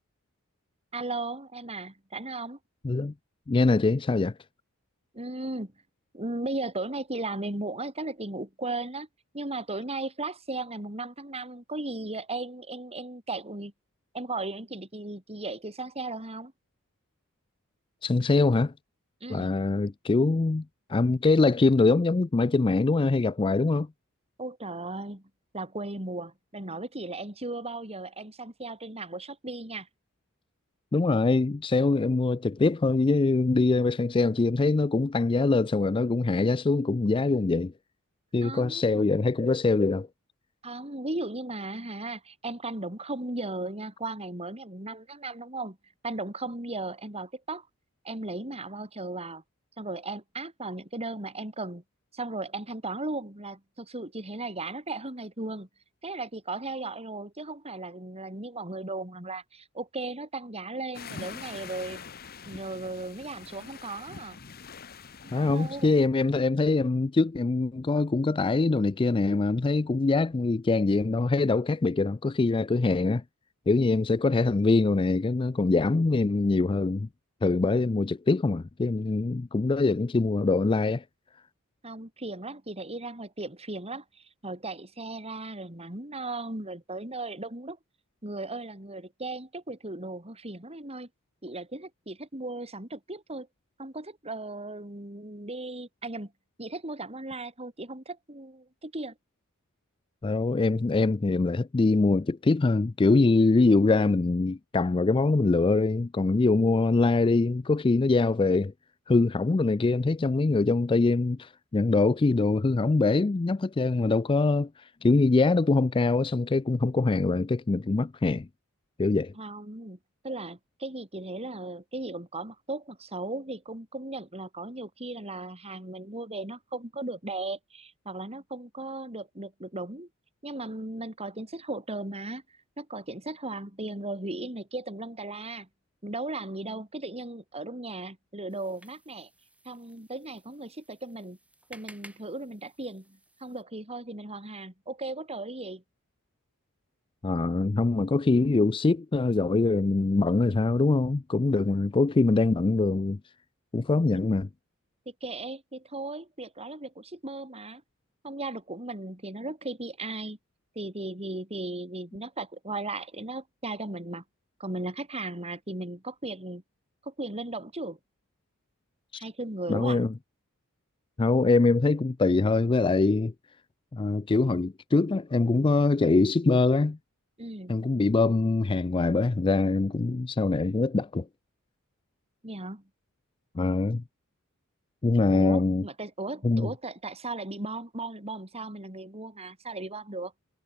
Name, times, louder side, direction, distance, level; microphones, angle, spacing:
voice 1, 0.9-2.6 5.1-5.7 6.1-9.1 9.3-13.7 14.1-16.5 19.2-19.5 24.4-25.2 25.5-29.9 38.4-39.2 40.6-45.8 46.0-47.7 48.0-49.4 49.8-51.8 52.1-55.7 56.0-62.0 62.5-64.4 65.3-65.9 81.8-87.8 88.2-91.1 91.4-93.5 93.8-96.3 96.6-99.1 119.3-120.0 120.2-130.1 130.4-132.4 132.8-135.7 136.0-139.3 139.6-141.4 141.7-145.8 154.1-154.2 155.2-157.8 158.2-160.4 160.7-164.2 164.6-166.6 167.0-168.0 169.2-170.0 177.4-177.7 182.4-182.8 185.3-190.3, right 2 dB, 30° right, 4.6 m, -36 dB
voice 2, 3.5-4.3 18.0-18.7 19.3-20.6 20.9-23.9 30.9-37.7 38.3-40.1 65.3-73.2 73.7-77.1 77.4-81.0 100.2-108.7 109.1-118.5 119.0-119.3 147.2-153.2 153.7-154.5 169.7-170.1 171.2-173.3 173.9-177.0 177.7-181.3 183.5-184.0 185.0-185.9 186.4-186.7, left 3 dB, 25° left, 0.4 m, -23 dB
sound 1, 60.9-66.1, left 5 dB, 45° left, 1.1 m, -44 dB
sound 2, 138.5-143.6, right 1 dB, 5° right, 7.5 m, -55 dB
head